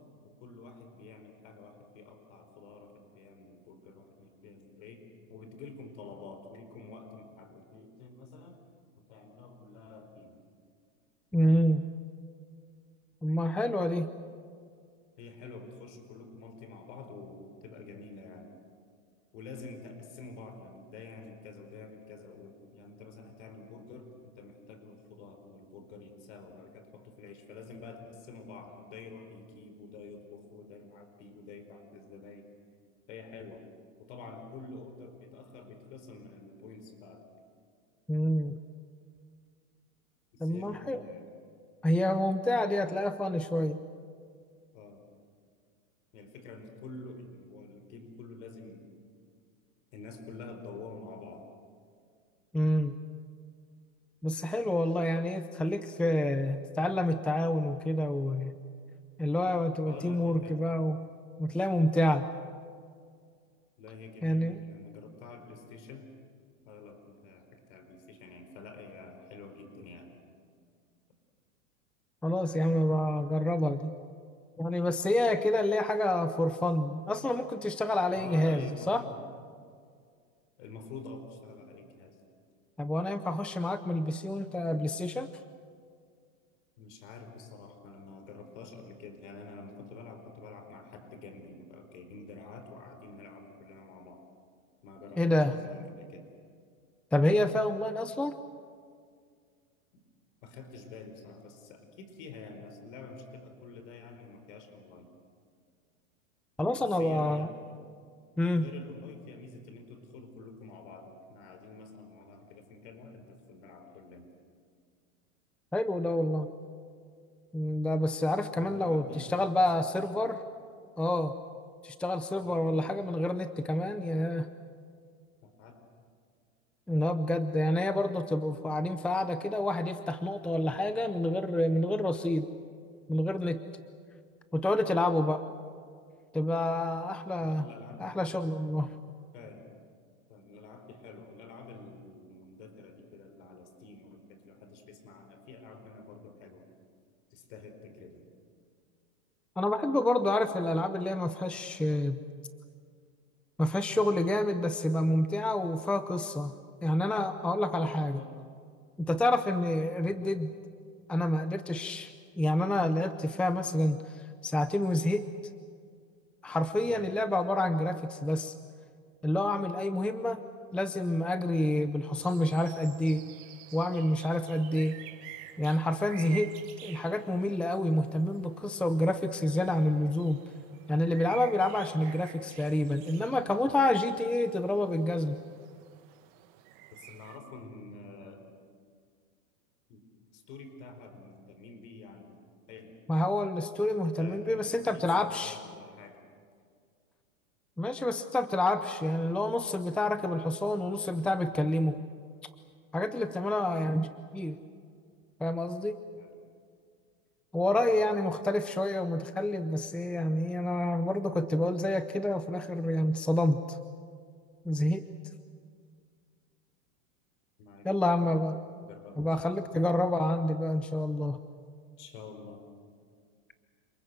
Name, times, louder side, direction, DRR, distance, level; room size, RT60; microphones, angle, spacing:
voice 1, 0.2-8.6 9.0-10.4 15.2-18.5 19.3-32.5 33.1-33.6 34.0-37.2 40.3-41.3 44.7-45.1 46.1-48.9 49.9-51.5 59.8-60.6 63.8-66.1 66.7-70.1 78.1-79.2 80.6-82.2 86.8-94.2 94.8-96.3 100.4-105.1 106.8-107.7 108.5-114.3 118.6-119.4 119.8-120.2 122.4-122.9 125.4-125.8 137.4-138.1 139.3-139.7 140.3-146.6 147.3-148.3 158.1-158.4 160.0-160.2 166.8-167.2 186.9-188.5 189.9-192.4 192.7-192.9 193.9-196.2 206.1-206.4 207.7-208.2 208.5-208.6 217.6-218.5 218.8-219.5 222.0-222.6, left 4 dB, 60° left, 7 dB, 4.8 m, -48 dB
voice 2, 11.3-11.9 13.2-14.1 38.1-38.6 40.4-41.0 41.8-43.8 52.5-53.0 54.2-58.5 59.2-61.0 61.4-62.3 64.2-64.6 72.2-73.9 74.6-78.6 78.9-79.0 82.8-85.3 95.2-95.6 97.1-98.3 106.6-107.5 108.4-108.7 115.7-116.5 117.5-120.4 121.0-121.3 121.8-124.5 126.9-132.5 133.1-133.6 134.5-135.4 136.3-137.7 138.0-138.9 149.6-152.2 153.6-156.5 156.8-158.2 159.0-160.5 161.1-165.3 166.4-168.5 169.2-170.4 170.7-173.3 173.7-175.0 175.6-176.5 176.8-180.4 180.9-185.4 193.1-195.6 197.8-202.0 202.9-204.6 205.4-206.0 207.5-213.8 214.6-215.0 217.8-218.6 219.2-221.4, left 1 dB, 5° left, 11 dB, 0.6 m, -28 dB
sound 1, 172.2-187.4, right 15 dB, 45° right, 2.0 m, -51 dB
28.0 x 20.5 x 8.0 m, 2.1 s
supercardioid pair, 135°, 41 cm